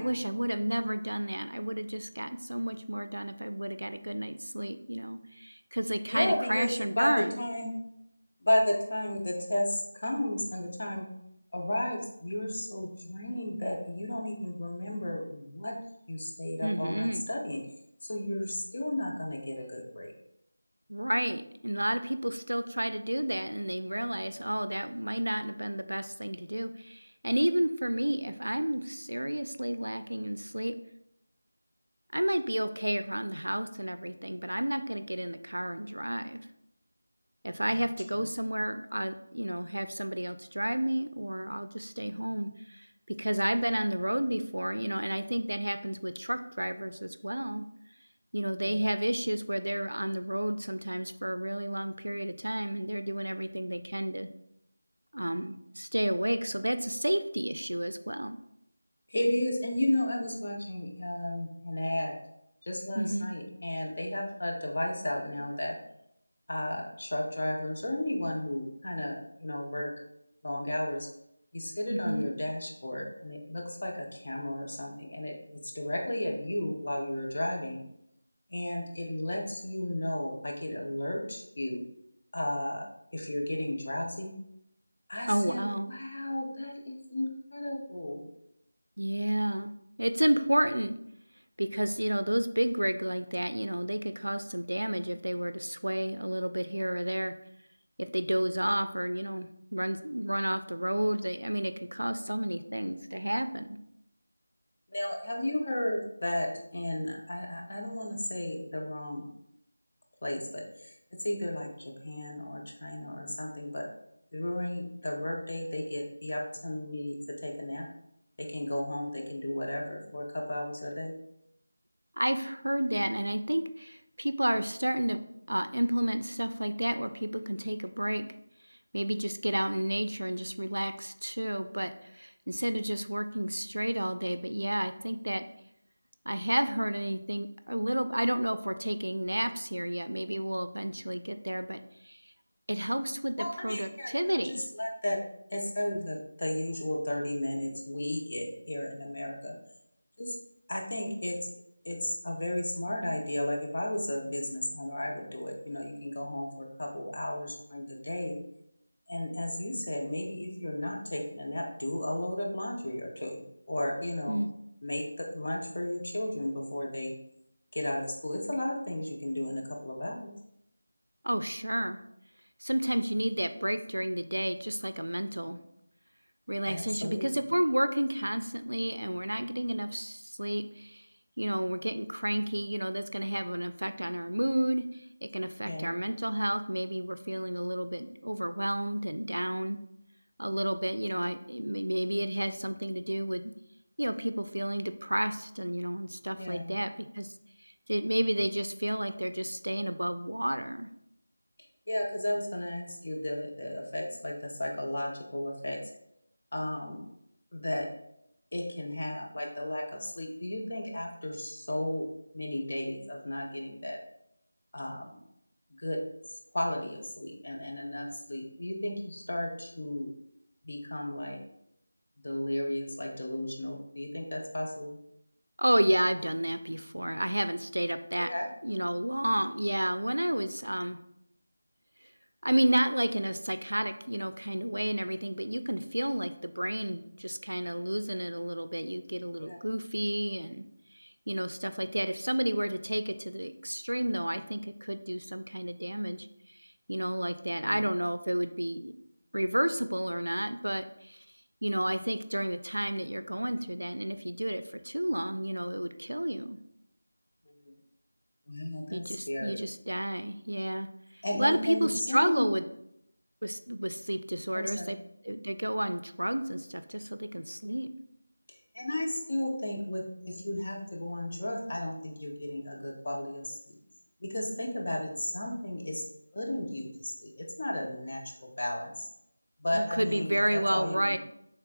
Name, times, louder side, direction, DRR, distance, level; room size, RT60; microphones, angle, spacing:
voice 1, 0.0-7.4 16.6-17.3 20.9-30.8 32.1-36.4 37.4-47.6 48.3-54.3 55.1-58.4 63.0-63.3 71.9-72.3 85.3-85.9 89.0-89.7 90.0-91.0 91.6-97.3 98.0-103.8 122.2-125.2 125.5-128.3 128.9-135.4 136.3-141.8 142.0-142.2 142.7-144.6 164.3-164.5 171.2-172.0 172.6-175.6 176.5-181.0 181.4-185.0 185.3-189.8 190.4-193.5 194.0-197.3 197.6-200.9 225.6-228.3 228.6-231.0 232.4-240.7 240.9-246.3 246.6-248.9 249.3-251.2 251.6-256.6 258.9-260.9 261.4-262.7 263.4-265.0 265.2-267.9 279.7-281.2, right 1 dB, 75° right, 11 dB, 0.3 m, -31 dB
voice 2, 6.1-7.7 8.4-11.0 11.5-15.7 16.1-17.6 18.0-20.1 37.7-37.8 38.1-38.3 48.6-48.8 59.1-62.1 62.6-65.7 66.5-69.9 70.4-71.1 71.5-75.3 75.6-77.8 78.5-81.8 82.3-82.8 83.1-84.3 85.1-88.3 104.9-109.3 110.2-110.9 111.2-113.9 114.3-117.2 117.4-117.9 118.4-121.1 143.4-145.2 145.5-149.5 150.2-150.4 150.7-151.4 151.8-158.4 159.1-163.4 163.7-164.4 164.8-167.1 167.7-170.3 176.7-177.3 185.6-185.9 196.4-196.7 201.9-205.8 206.5-207.1 207.5-207.9 208.5-212.0 212.3-214.0 214.7-215.1 215.8-216.0 216.5-220.1 220.6-221.4 222.2-225.0 228.2-228.5 239.4-239.6 247.6-247.8 257.5-257.7 258.5-259.6 261.2-262.5 264.5-264.9 268.5-273.6 274.2-276.0 276.3-279.1 279.6-281.2, left 1 dB, 45° left, 0 dB, 0.8 m, -34 dB
5.7 x 3.4 x 2.4 m, 0.77 s
figure-of-eight pair, 165°, 0 cm